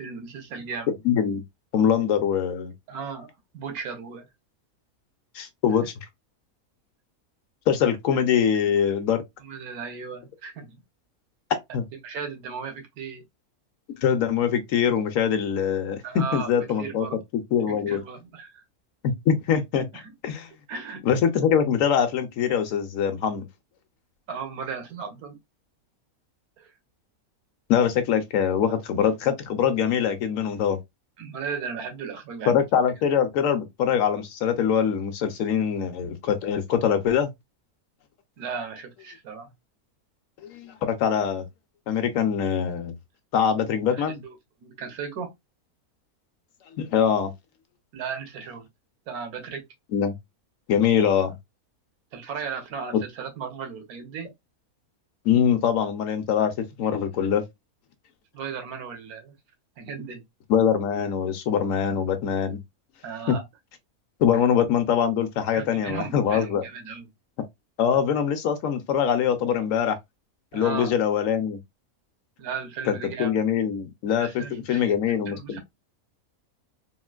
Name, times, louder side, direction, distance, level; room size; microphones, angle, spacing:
voice 1, 0.0-0.9 2.9-4.2 9.4-10.8 11.9-13.2 16.0-16.5 16.8-17.2 17.7-18.6 19.9-20.1 20.7-21.0 24.3-25.4 26.6-26.7 31.2-32.6 38.4-39.5 43.9-44.3 44.6-45.3 47.9-48.7 49.1-49.6 52.1-54.3 58.3-59.3 59.8-60.2 63.0-63.4 65.5-67.1 70.5-70.9 72.4-73.3 74.2-75.0 75.3-75.6, right 6 dB, 85° right, 1.4 m, -36 dB
voice 2, 0.9-1.4 1.7-2.7 5.3-5.9 7.7-9.2 11.5-11.8 14.0-17.1 17.5-18.0 19.0-19.9 20.2-20.5 21.0-23.5 27.7-30.8 32.5-37.3 40.5-41.5 41.9-42.9 43.3-44.2 46.8-47.3 49.9-50.2 50.7-51.4 55.2-57.4 60.5-62.6 63.3-63.4 64.2-66.6 67.8-70.0 70.5-71.6 72.9-75.6, left 8 dB, 70° left, 0.9 m, -23 dB
3.7 x 2.4 x 2.3 m
omnidirectional pair, 1.6 m